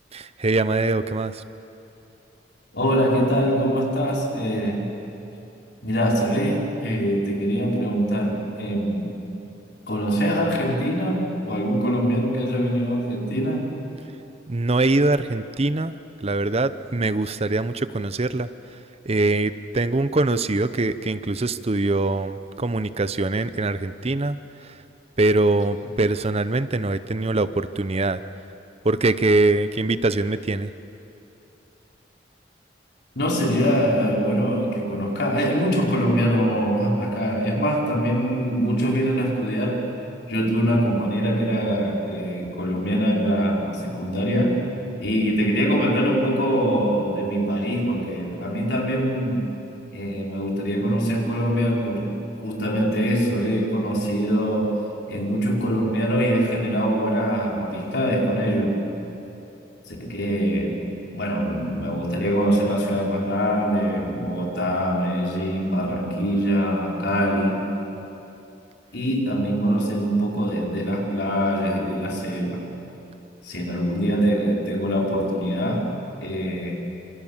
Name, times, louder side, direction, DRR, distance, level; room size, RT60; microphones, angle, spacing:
voice 1, 0.1-1.4 14.5-15.9 16.2-18.5 19.0-24.4 25.2-28.2 28.8-30.7, right 2 dB, 35° right, 13 dB, 0.7 m, -23 dB
voice 2, 2.7-4.8 5.8-9.2 9.9-13.7 33.1-39.9 40.3-44.7 45.0-49.5 49.9-52.1 52.4-54.8 55.1-58.8 59.9-60.8 61.1-67.6 68.9-72.7 73.4-75.9 76.2-76.8, equal, 65° left, -2 dB, 5.0 m, -23 dB
27.0 x 26.5 x 7.3 m, 2.9 s
head